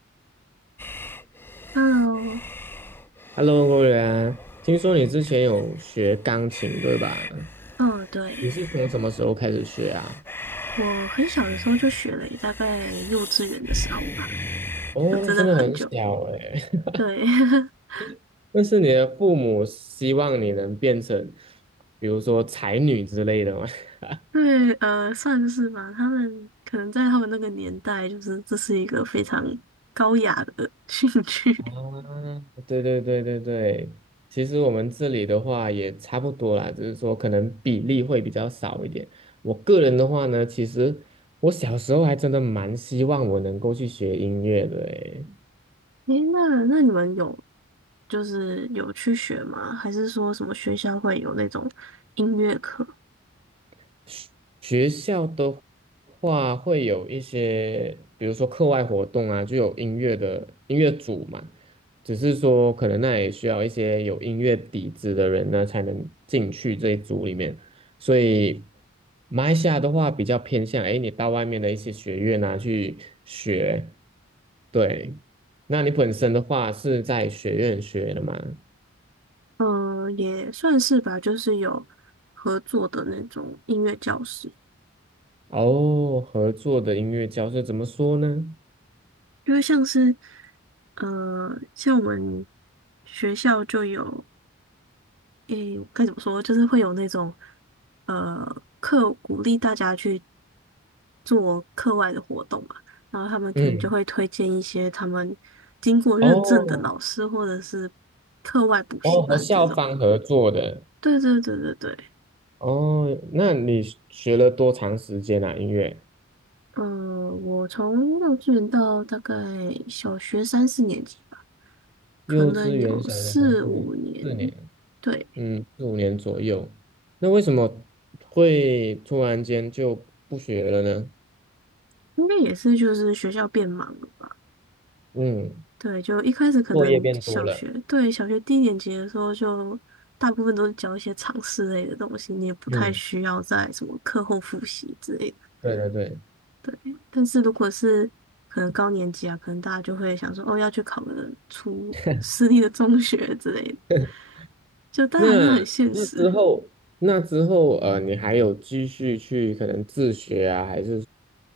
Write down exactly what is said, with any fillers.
Hello，Hello，郭源，听说你之前有学钢琴，对吧？哦，对，你是从什么时候开始学啊？我很小的时候就学了，大概幼稚园的时候吧，就哦，真的真的很很久。小诶。对，那是你的父母希望你能变成，比如说才女之类的吗？对，呃，算是吧。他们可能在他们那个年代，就是这是一个非常高雅的兴趣。啊，对对对对对，其实我们这里的话也差不多啦，只是说可能比例会比较少一点。我个人的话呢，其实我小时候还真的蛮希望我能够去学音乐的诶。诶，那那你们有就是有去学吗？还是说什么学校会有那种音乐课？学校的话会有一些，比如说课外活动啊，就有音乐的音乐组嘛。只是说可能那也需要一些有音乐底子的人呢，才能进去这一组里面。所以马来西亚的话比较偏向，哎，你到外面的一些学院啊去学。对，那你本身的话是在学院学的吗？嗯，也算是吧，就是有合作的那种音乐教室。哦，合作的音乐教室怎么说呢？因为像是呃，像我们学校就有，诶，该怎么说，就是会有那种呃课鼓励大家去做课外的活动嘛，然后他们可能就嗯，会推荐一些他们经过认证的哦。老师或者是课外补习哦，和校班这种。方合作的。对对对对对，哦，那你学了多长时间啊？音乐？嗯、我从幼稚园到大概小学三四年级吧，可幼稚园、能有小学三四年、四五年。四年，对。嗯，四五年左右。那为什么会突然间就不学了呢？应该也是就是学校变忙了吧？嗯，对，就一开始可能作业变多了。小学，对，小学低年级的时候就大部分都是教一些常识类的东西，你也不太嗯，需要在什么课后复习之类的。对对对。对，但是如果是可能高年级啊，可能大家就会想说，哦，要去考个出私立的中学之类的，就当然是很那那之现实。后，那之后，呃，你还有继续去可能自学啊，还是？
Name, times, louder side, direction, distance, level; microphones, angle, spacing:
sound 1, 0.8-15.4, left 2 dB, 10° left, 1.7 m, -36 dB
voice 1, 1.7-2.4 7.8-8.5 10.8-14.3 15.1-15.9 17.0-18.1 24.3-29.6 30.0-31.6 46.1-47.4 48.1-51.9 52.2-52.9 79.6-81.8 82.4-84.5 89.5-90.2 91.0-92.4 93.1-94.2 95.5-97.3 98.1-100.2 101.3-102.7 103.1-105.4 105.8-107.9 108.4-109.7 111.0-112.1 116.8-121.1 122.4-124.5 125.0-125.2 132.2-134.3 135.8-139.8 140.2-145.3 146.6-148.1 148.5-152.0 152.2-153.8 154.9-156.3, right 2 dB, 80° right, 3.9 m, -23 dB
voice 2, 3.4-4.4 4.6-7.5 8.4-10.2 14.9-17.0 18.0-18.2 18.5-21.5 22.0-24.2 31.8-33.9 34.3-41.0 41.4-45.3 54.1-54.3 54.6-55.6 56.2-61.5 62.1-67.6 68.0-68.6 69.3-73.9 74.7-75.2 75.7-78.6 85.5-88.5 103.5-103.8 106.2-106.8 109.0-110.8 112.6-116.0 122.3-123.8 124.2-124.5 125.4-126.7 127.2-127.8 128.4-130.0 130.3-131.1 135.1-135.6 136.7-137.6 142.7-142.9 145.6-146.2 151.9-152.2 153.9-154.5 155.2-155.6 155.9-156.7 157.0-161.1, right 2 dB, 25° right, 0.8 m, -23 dB
head